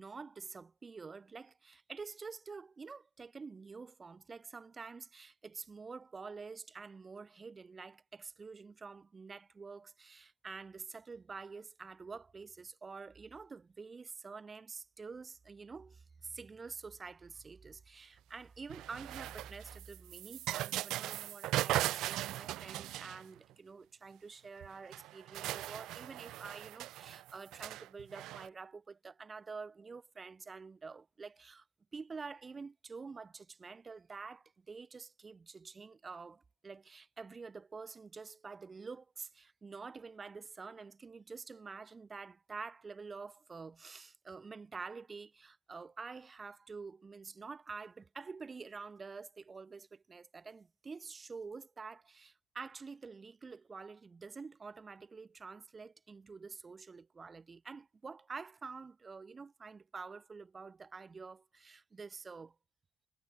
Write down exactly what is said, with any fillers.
not disappeared. Like it is just uh, you know taken new forms. Like sometimes it's more polished and more hidden, like exclusion from networks and the subtle bias at workplaces, or you know the way surnames still you know signal societal status. And even I have witnessed it many times when you know what I with my friends and you know trying to share our experiences, or even if I you know uh, trying to build up my rapport with the another new friends, and uh, like people are even too much judgmental that they just keep judging uh, like every other person just by the looks, not even by the surnames. Can you just imagine that that level of uh, uh, mentality? uh, I have to means not I but everybody around us, they always witness that. And this shows that actually the legal equality doesn't automatically translate into the social equality. And what I found uh, you know find powerful about the idea of this uh,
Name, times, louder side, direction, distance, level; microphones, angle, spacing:
voice 1, 0.0-31.6 31.9-62.5, right 4 dB, 20° right, 4.6 m, -48 dB
sound 1, 18.7-23.5 24.6-24.7 24.9-28.5, right 15 dB, 75° right, 0.4 m, -38 dB
cardioid pair, 180°, 0 cm